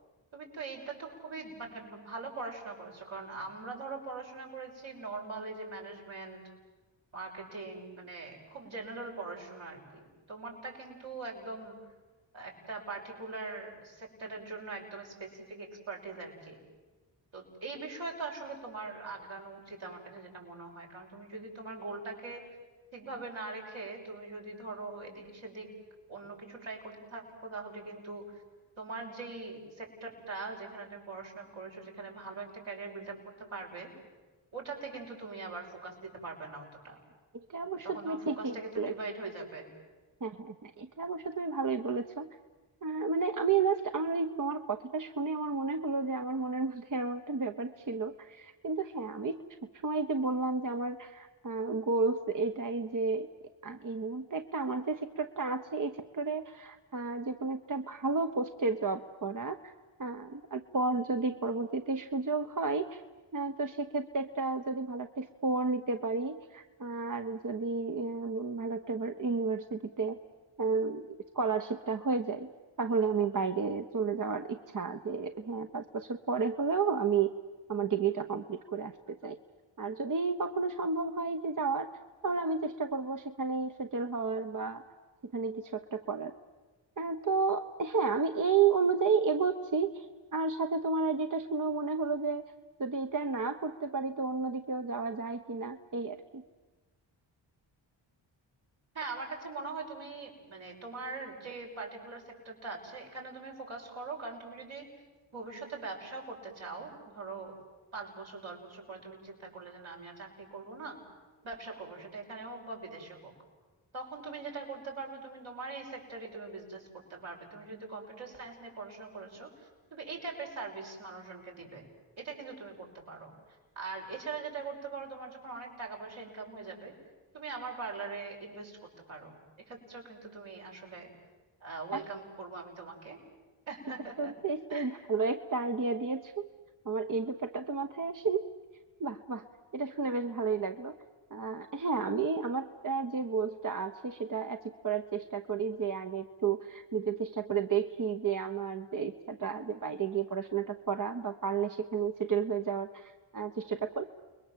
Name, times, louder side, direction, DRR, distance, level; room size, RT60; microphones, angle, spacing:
voice 1, 0.3-6.4 7.1-11.7 12.3-16.6 17.3-22.4 22.9-25.7 26.1-28.4 28.8-33.9 34.5-37.0 37.7-39.7 98.9-104.9 105.3-107.5 107.9-111.0 111.4-113.3 113.9-121.9 122.2-123.3 123.7-126.9 127.3-129.4 129.6-131.1 131.6-133.2 133.7-134.3 134.7-134.9, right 3 dB, 75° right, -2 dB, 6.8 m, -42 dB
voice 2, 37.5-38.9 40.2-42.3 42.8-49.4 49.8-53.3 53.6-59.6 60.0-63.0 63.3-70.2 70.6-72.5 72.8-77.3 77.7-79.4 79.8-81.9 82.2-84.8 85.3-86.3 87.0-90.1 90.3-92.5 92.8-96.4 131.9-132.0 134.2-136.5 136.8-138.5 139.0-139.4 139.7-140.9 141.3-154.0, right 4 dB, 40° right, 6 dB, 1.1 m, -32 dB
29.0 x 21.5 x 7.6 m, 1.3 s
cardioid pair, 50°, 47 cm